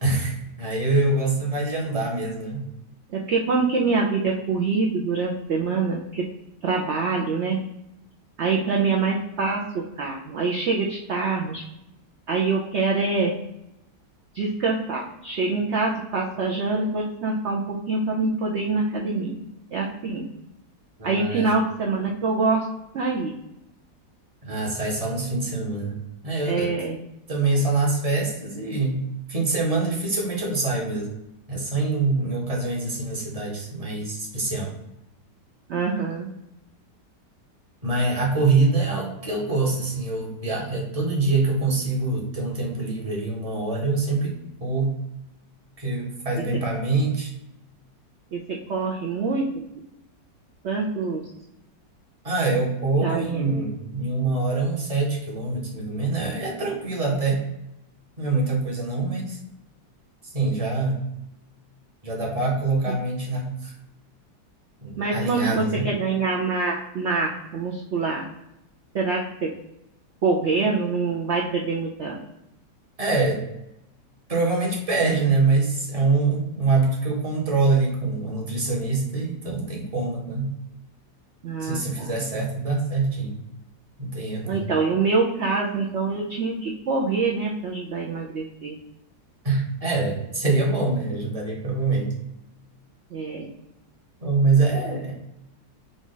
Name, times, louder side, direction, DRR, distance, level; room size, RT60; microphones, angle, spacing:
voice 1, 0.0-2.6 21.0-21.5 24.4-26.0 26.2-26.7 27.3-31.1 31.5-34.7 37.8-44.3 44.6-45.0 45.8-47.3 52.2-57.4 58.2-59.4 60.2-61.0 62.0-63.7 64.8-65.9 73.0-73.4 74.3-80.5 81.6-83.4 84.0-84.7 89.4-92.1 94.2-95.1, right 3 dB, 25° right, -2 dB, 0.8 m, -24 dB
voice 2, 3.1-6.2 6.6-7.6 8.4-11.6 12.3-13.3 14.3-19.4 19.7-20.3 21.0-22.7 22.9-23.3 26.5-27.0 35.7-36.3 48.3-49.5 50.6-51.2 53.0-53.6 65.0-68.3 68.9-69.5 70.2-72.2 81.4-82.2 84.5-88.8 93.1-93.5, right 4 dB, 80° right, -1 dB, 0.6 m, -25 dB
5.2 x 2.4 x 3.8 m, 0.86 s
omnidirectional pair, 1.9 m